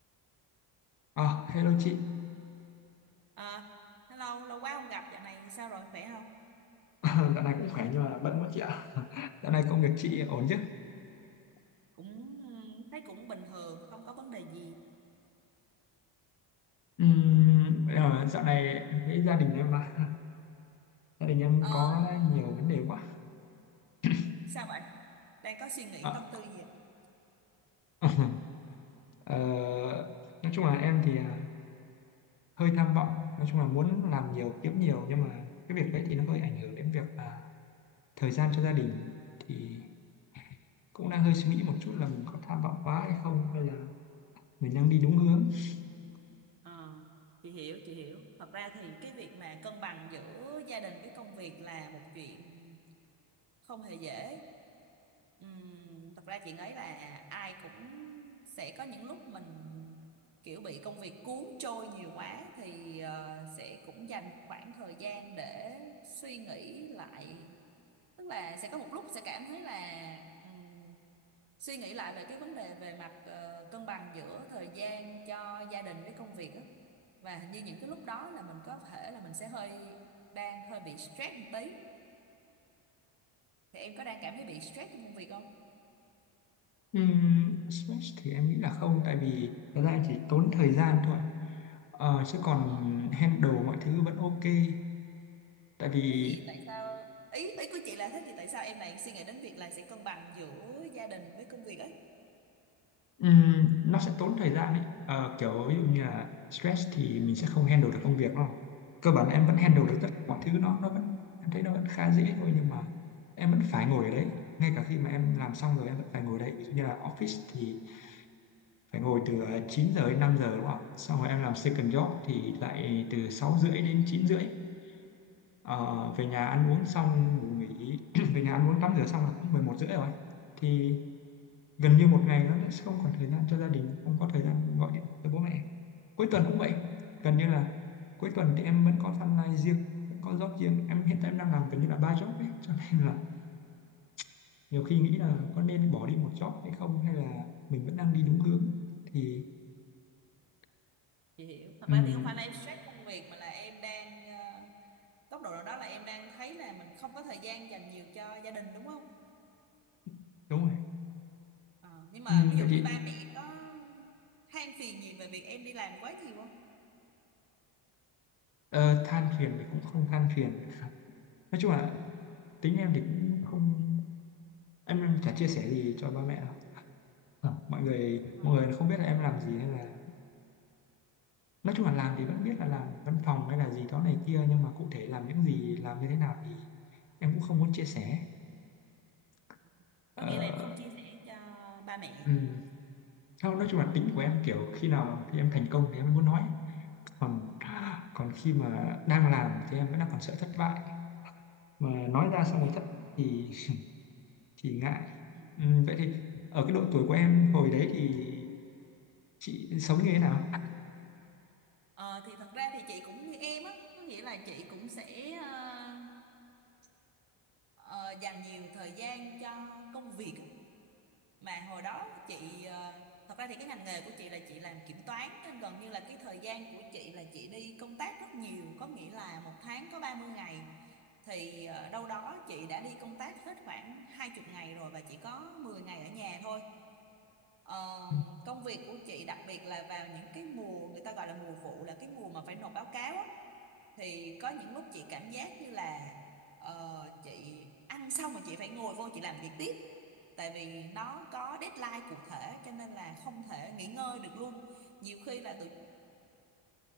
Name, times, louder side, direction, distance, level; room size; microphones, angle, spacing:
voice 1, 1.2-2.2 7.0-10.7 17.0-20.3 21.2-23.2 24.0-24.5 26.0-26.2 28.0-28.4 29.3-30.1 30.4-31.5 32.6-37.5 38.2-39.1 39.5-39.9 40.3-40.6 40.9-43.9 44.6-45.8 86.9-91.3 91.6-94.8 95.8-96.4 103.2-108.6 109.0-112.9 113.4-118.2 118.9-124.6 125.6-130.2 130.6-131.2 131.8-135.6 136.2-136.9 137.2-137.8 138.2-143.3 144.7-148.8 149.1-149.5 151.9-152.3 160.1-160.2 160.5-160.9 162.3-163.0 168.7-170.9 171.5-172.1 172.6-174.1 174.9-176.6 177.4-180.0 181.6-186.6 187.2-188.3 190.2-190.7 192.3-192.7 193.4-196.6 197.2-200.9 201.8-202.9 203.2-203.9 204.6-205.2 205.6-208.6 209.4-210.6 238.1-238.2, left 10 dB, 45° left, 0.7 m, -29 dB
voice 2, 3.4-3.7 4.1-6.3 11.9-14.8 21.6-22.1 24.2-24.9 25.4-26.7 46.6-47.1 47.4-52.8 53.6-54.4 55.4-60.0 60.4-67.5 68.2-71.0 71.6-76.7 77.2-80.0 80.3-81.8 83.7-85.5 92.7-92.8 96.0-97.1 97.3-101.9 151.4-154.7 155.3-159.0 161.8-164.1 164.5-166.5 178.4-178.5 190.2-192.3 193.7-194.4 202.5-203.1 205.3-205.5 212.0-216.1 217.8-220.5 221.4-231.0 231.3-236.6 237.6-243.3 244.0-246.2 246.6-249.8 250.4-255.7, right 6 dB, 45° right, 1.5 m, -44 dB
22.0 x 16.0 x 8.1 m
cardioid pair, 160°, 47 cm